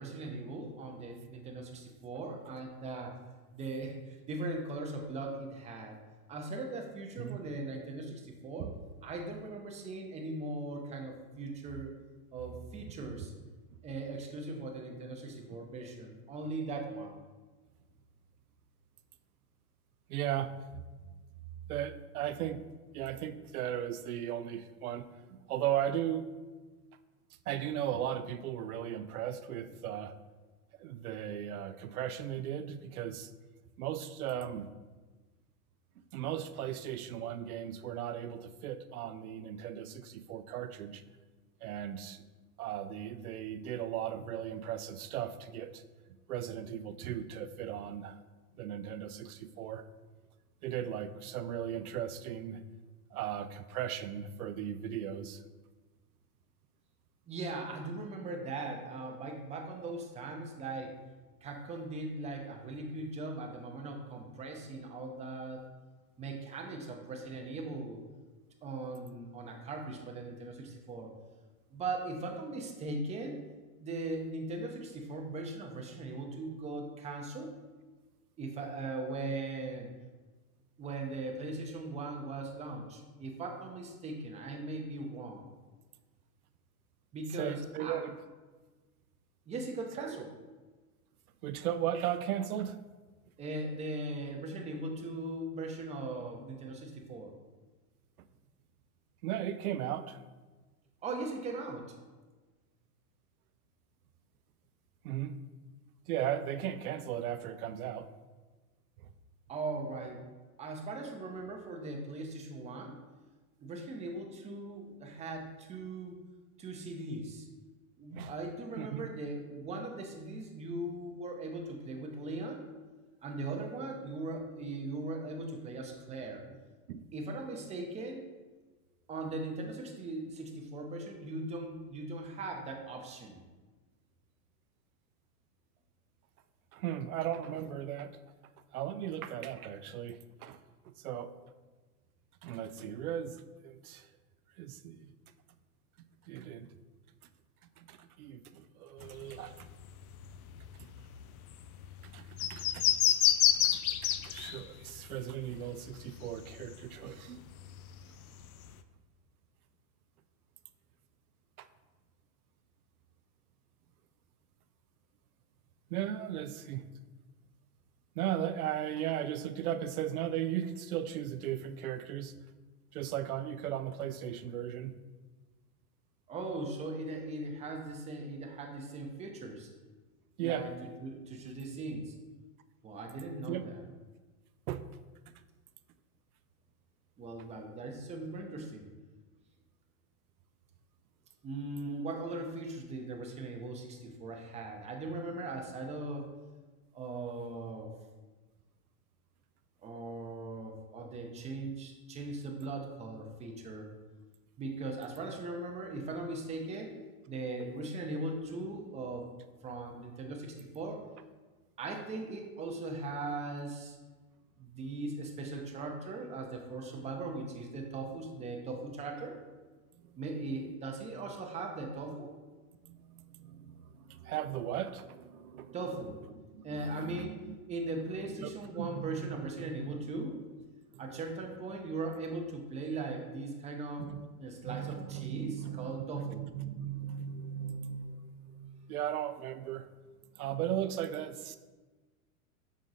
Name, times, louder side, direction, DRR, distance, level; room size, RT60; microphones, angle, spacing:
voice 1, 0.0-3.1 3.5-6.0 6.3-8.7 9.0-11.9 12.3-13.3 13.8-17.1 57.3-60.9 61.4-65.6 66.2-68.0 68.6-71.1 71.7-73.4 73.8-77.5 78.4-79.9 80.8-85.4 87.1-87.9 89.5-90.3 93.4-97.3 101.0-102.0 109.5-110.2 110.6-113.0 113.6-116.2 116.6-117.5 118.0-122.7 123.2-126.4 127.1-128.2 129.1-133.4 176.3-179.7 180.4-180.7 181.0-182.1 182.8-183.8 187.2-188.8 191.4-196.3 196.9-197.9 199.8-203.9 204.6-206.9 207.3-209.3 209.6-211.0 211.8-214.0 214.6-219.4 220.2-222.3 225.7-226.1 226.6-227.4 227.7-230.4 231.0-234.1 234.4-236.4, right 2 dB, 15° right, 2 dB, 0.6 m, -39 dB
voice 2, 20.1-20.8 21.7-22.6 22.9-26.3 27.5-30.1 30.8-33.3 33.8-34.7 36.0-41.0 41.6-42.2 42.6-45.8 46.3-48.2 48.5-49.8 50.6-52.6 53.1-55.4 87.3-88.1 90.0-90.2 91.4-92.8 99.2-100.2 105.0-105.4 106.1-108.1 109.0-109.1 118.1-118.3 118.8-119.1 126.9-127.0 136.7-138.2 138.7-140.6 140.8-141.3 142.4-144.1 144.6-145.1 146.2-146.7 147.8-149.7 150.8-150.9 152.0-152.8 153.5-157.4 161.6-161.7 165.9-166.9 168.2-172.3 172.9-175.0 180.4-180.7 183.5-183.6 184.7-184.8 220.0-220.2 222.8-225.8 226.5-227.6 228.4-230.0 230.9-231.0 234.0-234.2 234.6-239.9 240.2-241.6, right 11 dB, 85° right, 12 dB, 0.6 m, -37 dB
sound 1, 149.0-156.8 157.0-158.7, left 11 dB, 80° left, 0.6 m, -30 dB
6.2 x 3.8 x 4.0 m, 1.3 s
supercardioid pair, 135°, 43 cm